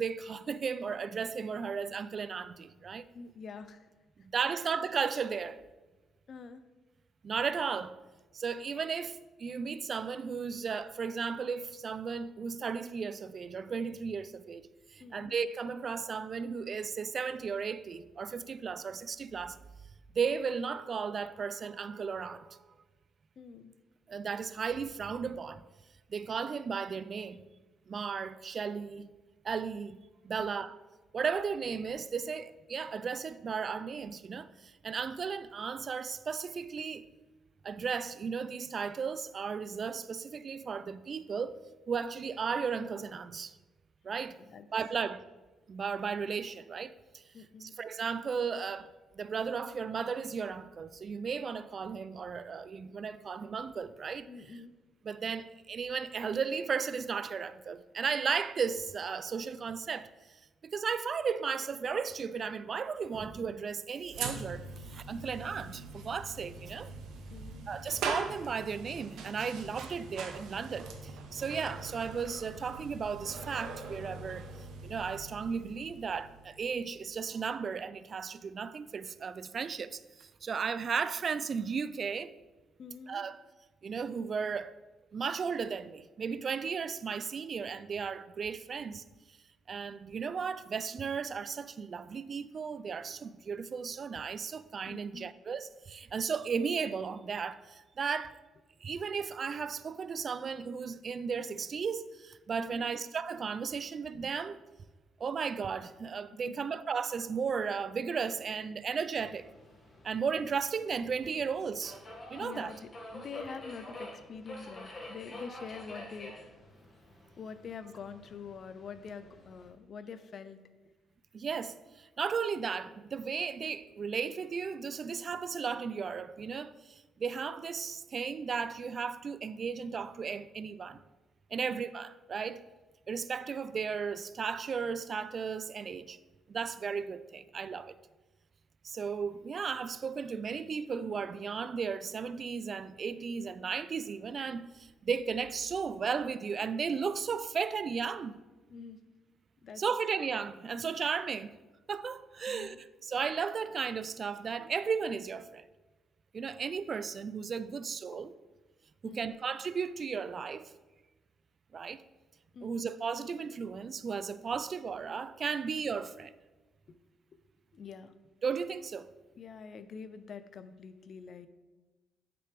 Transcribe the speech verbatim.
they call him or address him or her as uncle and auntie, right? Yeah. That is not the culture there. Uh, Not at all. So even if you meet someone who's, uh, for example, if someone who's thirty-three years of age or twenty-three years of age, and they come across someone who is say seventy or eighty or fifty plus or sixty plus, they will not call that person uncle or aunt. And that is highly frowned upon. They call him by their name: Mark, Shelley, Ellie, Bella, whatever their name is, they say, yeah, address it by our names, you know. And uncle and aunts are specifically addressed, you know, these titles are reserved specifically for the people who actually are your uncles and aunts, right? By that's blood, by, by relation, right? So for example, uh, the brother of your mother is your uncle, so you may want to call him, or uh, you want to call him uncle, right? But then anyone elderly person is not your uncle. And I like this uh, social concept because I find it myself very stupid. I mean, why would you want to address any elder uncle and aunt, for God's sake, you know? Uh, just call them by their name. And I loved it there in London. So yeah, so I was uh, talking about this fact wherever, you know, I strongly believe that uh, age is just a number and it has to do nothing with, uh, with friendships. So I've had friends in U K, uh, you know, who were much older than me, maybe twenty years my senior, and they are great friends. And you know what? Westerners are such lovely people. They are so beautiful, so nice, so kind and generous, and so amiable on that. That even if I have spoken to someone who's in their sixties, but when I struck a conversation with them, oh my God, uh, they come across as more uh, vigorous and energetic and more interesting than twenty year olds. You know Yeah, that? they, they have a lot of experience, right? They they share what they what they have gone through or what they are uh, what they felt. Yes, not only that, the way they relate with you. th- So this happens a lot in Europe. You know, they have this thing that you have to engage and talk to a- anyone and everyone, right? Irrespective of their stature, status, and age. That's very good thing. I love it. So yeah, I have spoken to many people who are beyond their seventies and eighties and nineties even, and they connect so well with you, and they look so fit and young. So That's fit and young and so charming. So I love that kind of stuff, that everyone is your friend. You know, any person who's a good soul, who can contribute to your life, right? Who's a positive influence, who has a positive aura, can be your friend. yeah. Don't you think so? Yeah, I agree with that completely. Like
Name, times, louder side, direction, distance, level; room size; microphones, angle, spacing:
voice 1, 0.0-3.1 4.2-5.6 7.2-8.0 8.3-19.6 20.1-22.7 24.1-25.6 26.1-27.4 27.9-29.1 29.4-30.0 30.2-30.8 31.1-37.1 37.6-43.6 44.0-44.4 44.7-45.2 45.7-47.2 47.6-54.3 55.0-66.9 67.7-74.5 74.8-82.3 83.1-83.4 83.8-84.7 85.1-89.4 89.7-98.4 98.8-104.6 105.2-109.5 110.0-112.0 112.3-112.7 121.3-131.0 131.5-132.6 133.1-136.2 136.5-137.9 138.8-148.3 149.8-151.6 151.9-155.7 156.3-158.3 159.0-160.7 161.7-162.0 162.6-166.3 168.4-169.1, right 6 dB, 45° right, 0.3 m, -35 dB
voice 2, 3.1-3.9 4.5-4.6 6.3-6.6 15.0-15.4 23.4-23.7 30.4-30.5 44.4-44.7 47.3-47.8 54.3-54.7 67.3-67.7 82.8-83.2 94.9-95.3 102.6-102.9 106.4-106.7 112.4-116.3 117.4-120.6 131.5-131.8 148.7-149.0 149.6-149.8 152.5-152.8 159.0-159.4 162.5-162.8 167.7-168.1 169.4-171.5, left 5 dB, 55° left, 0.5 m, -46 dB
sound 1, 64.1-77.4, right 4 dB, 80° right, 0.9 m, -42 dB
Subway metro underground, 109.1-119.7, left 1 dB, 35° left, 1.8 m, -49 dB
7.9 x 5.9 x 3.4 m
cardioid pair, 90°, 0 cm